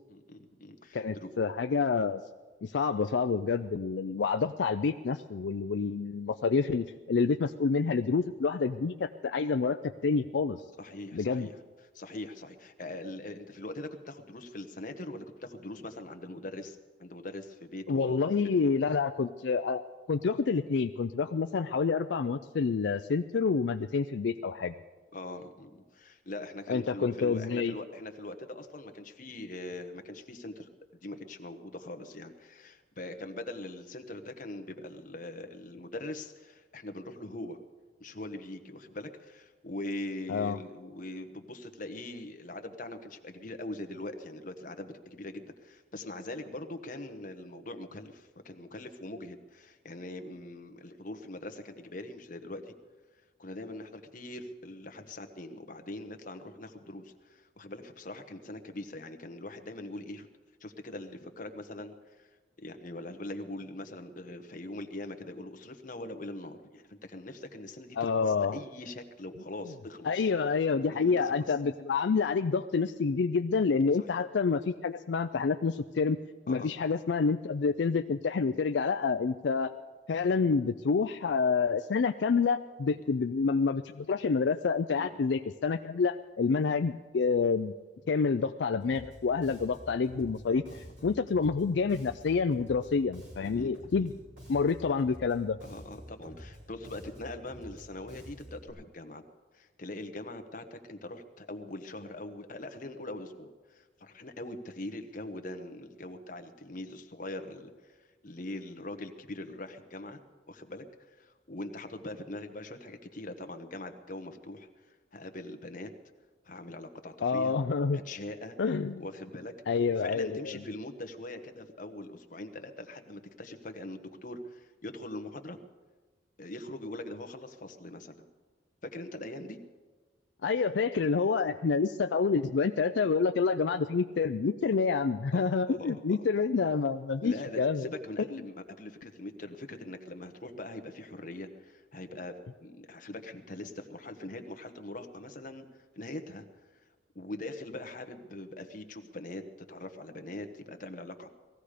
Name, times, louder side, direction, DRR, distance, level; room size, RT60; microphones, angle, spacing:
voice 1, 0.1-1.3 10.8-11.6 11.9-18.7 25.1-37.6 38.0-52.7 53.4-60.3 60.6-62.3 62.6-70.2 70.9-71.5 74.0-74.2 76.5-76.7 84.9-85.1 90.5-90.9 93.4-93.7 94.0-94.1 95.6-99.2 99.5-110.2 110.5-115.9 116.4-117.5 117.9-118.6 119.0-119.5 120.0-125.6 126.4-128.3 128.8-129.6 135.3-136.3 137.2-146.4 147.1-151.3, left 1 dB, 45° left, 6 dB, 1.1 m, -42 dB
voice 2, 0.9-2.2 2.6-10.6 11.1-11.5 17.9-19.8 20.1-24.7 26.7-27.7 40.3-40.6 68.0-68.6 70.0-76.2 76.5-79.7 80.1-87.7 88.1-90.6 91.0-94.1 94.5-95.6 117.2-118.0 118.6-119.0 119.7-120.4 130.4-137.9, left 5 dB, 75° left, 8 dB, 0.4 m, -28 dB
Bass guitar, 88.8-98.7, equal, 45° right, 6.5 m, -49 dB
19.0 x 15.0 x 5.0 m, 1.3 s
head